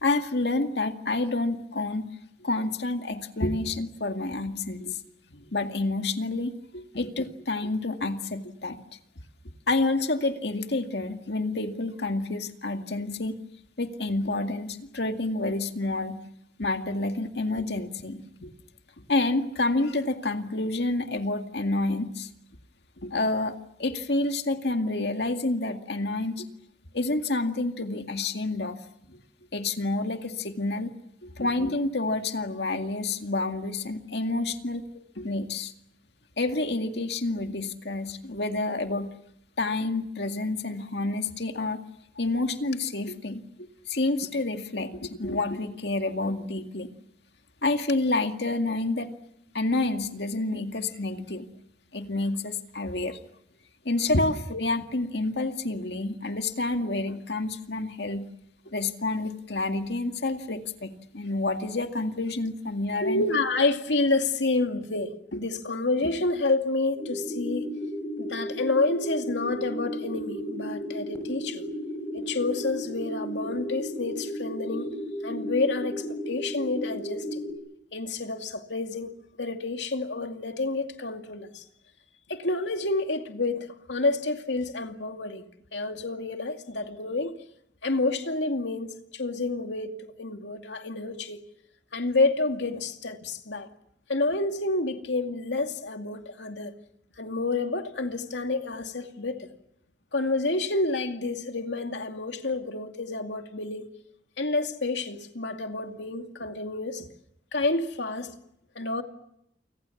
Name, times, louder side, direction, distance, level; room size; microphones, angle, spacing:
voice 1, 0.0-2.0 2.4-4.8 5.5-6.5 7.0-8.8 9.7-13.3 13.8-16.2 16.6-18.3 19.1-22.3 23.1-26.4 26.9-28.8 29.5-30.9 31.4-34.8 35.2-35.7 36.4-39.1 39.6-41.8 42.2-43.4 43.9-44.9 45.2-46.9 47.6-49.1 49.5-51.5 51.9-53.2 53.9-58.3 58.7-63.2, left 2 dB, 70° left, 2.2 m, -28 dB
voice 2, 6.7-7.1 7.6-7.7 18.4-18.5 23.0-23.2 29.1-29.2 31.2-31.7 35.2-35.3 43.1-43.2 43.6-43.7 45.2-45.4 63.0-67.7 68.2-71.7 72.1-74.9 75.2-77.4 77.9-81.6 82.3-85.4 85.7-87.4 87.8-91.4 91.9-93.7 94.1-96.7 97.2-99.5 100.1-103.9 104.4-107.1 107.5-108.3 108.8-109.0, left 2 dB, 85° left, 2.4 m, -29 dB
sound 1, 66.9-77.5, equal, 15° left, 6.9 m, -34 dB
29.0 x 25.5 x 7.2 m
head